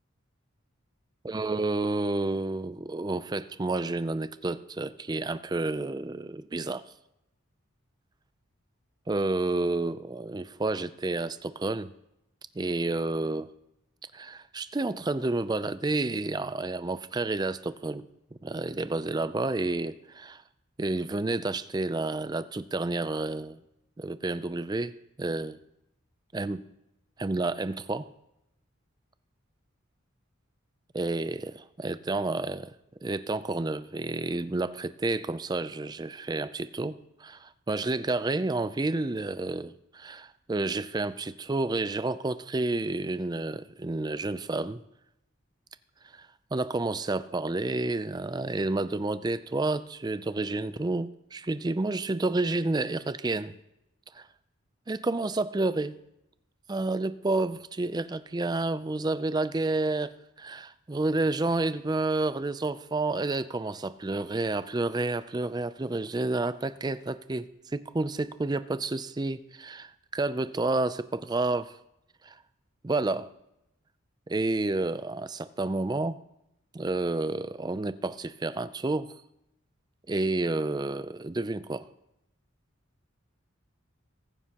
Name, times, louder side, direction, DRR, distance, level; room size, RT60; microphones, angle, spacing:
voice 1, 1.2-6.8 9.1-11.9 12.5-13.5 14.1-18.1 18.3-20.4 20.8-23.6 24.0-24.9 25.2-25.6 26.3-26.6 27.2-28.1 30.9-32.7 33.0-44.8 46.0-53.6 54.1-54.3 54.9-56.0 56.7-71.8 72.2-72.4 72.8-73.3 74.3-76.2 76.7-79.1 80.1-81.9, right 2 dB, 20° right, 13 dB, 0.4 m, -30 dB
21.0 x 9.5 x 2.9 m, 0.85 s
head